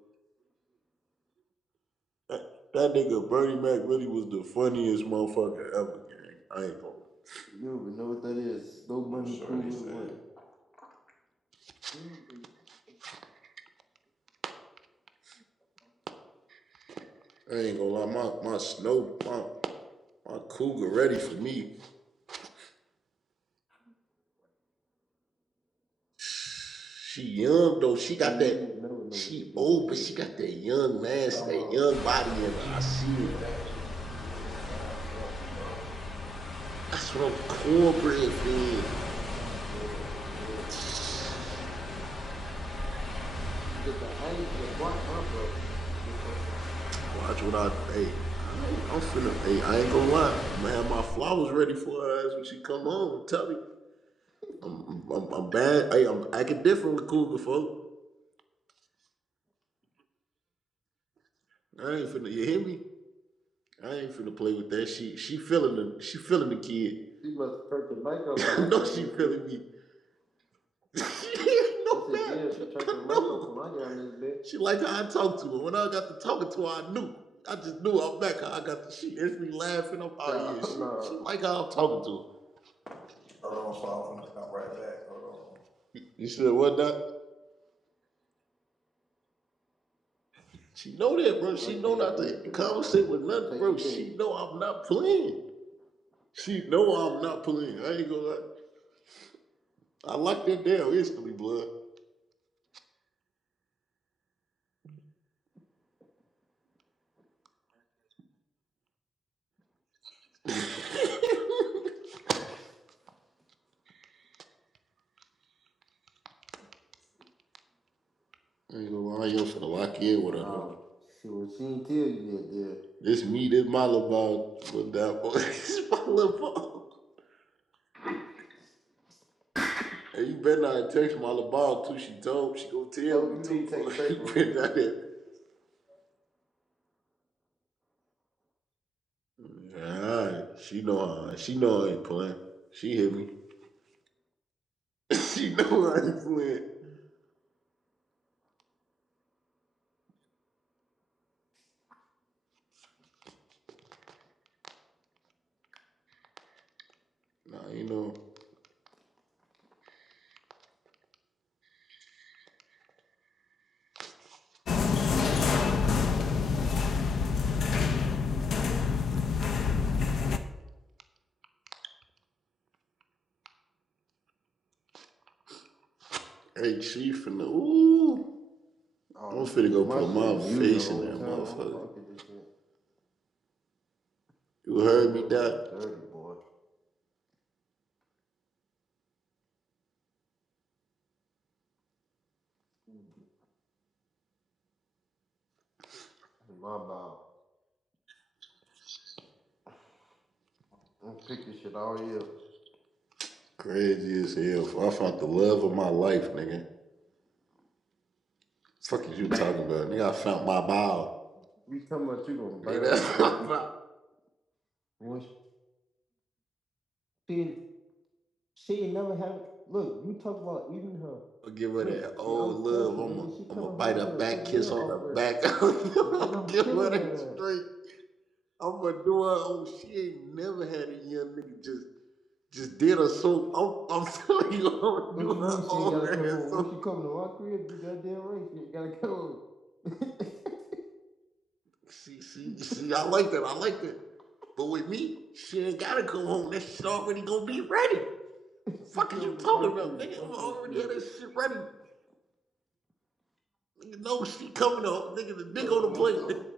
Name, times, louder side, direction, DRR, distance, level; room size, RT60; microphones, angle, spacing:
voice 1, 2.7-7.0 7.3-7.5 11.8-12.0 13.0-13.2 14.4-14.5 16.9-17.0 17.5-19.5 20.3-21.9 22.3-22.7 26.2-28.6 29.1-33.3 36.9-38.9 40.7-41.7 42.4-42.5 46.9-53.6 54.6-57.7 61.8-62.8 63.8-66.9 68.4-69.6 70.9-72.4 72.9-73.4 74.5-77.1 77.4-80.9 81.1-82.2 86.2-87.0 90.8-95.3 96.4-98.4 99.1-99.3 100.0-101.7 104.8-105.0 110.4-112.4 118.7-120.6 123.0-126.7 130.2-134.9 139.4-142.3 142.7-143.2 145.1-147.0 157.5-158.1 164.0-164.1 174.9-175.1 175.5-175.6 176.0-176.2 176.6-178.2 179.3-181.8 184.7-185.5 195.9-196.1 198.8-199.2 201.3-201.4 203.2-203.3 203.6-206.6 208.8-211.1 212.6-213.7 221.4-227.1 227.4-227.6 228.6-231.8 232.5-236.6 241.9-244.0 244.6-248.0 249.0-251.7 253.8-256.3, right 6 dB, 65° right, 10 dB, 0.7 m, -29 dB
voice 2, 7.5-10.1 11.9-12.4 12.9-13.0 26.7-26.9 28.2-30.1 43.7-45.6 46.1-46.6 54.4-54.6 67.2-69.4 71.9-74.5 80.3-81.2 91.6-93.0 93.5-94.0 112.3-112.6 120.3-120.7 121.1-122.8 127.9-128.7 129.1-129.2 129.5-130.2 133.1-134.6 135.9-136.0 179.1-182.5 185.0-186.4 192.9-193.1 196.5-197.2 199.7-200.1 201.0-202.3 209.2-209.5 211.7-213.3 215.0-215.3 217.3-217.5 218.6-219.4 219.7-221.2 221.8-222.0 222.3-225.2 226.2-227.4 235.2-239.4 239.8-240.3 242.4-242.6 248.7-250.9, right 1 dB, 10° right, 2 dB, 0.7 m, -36 dB
voice 3, 8.8-10.1 31.3-31.8 32.3-36.4 39.2-40.7 42.1-42.4 43.4-43.6 46.6-46.7 47.3-47.4 48.0-48.1 83.3-85.5 254.8-254.9 255.5-256.3, right 1 dB, 20° left, -2 dB, 2.5 m, -41 dB
sound 1, 31.9-51.1, left 1 dB, 60° left, 2.2 m, -35 dB
Guitar, 32.6-33.8, right 1 dB, 50° right, 1.8 m, -35 dB
sound 2, 164.7-170.4, left 5 dB, 85° left, 0.7 m, -27 dB
10.0 x 4.4 x 7.8 m, 1.1 s
wide cardioid pair, 165°, 0 cm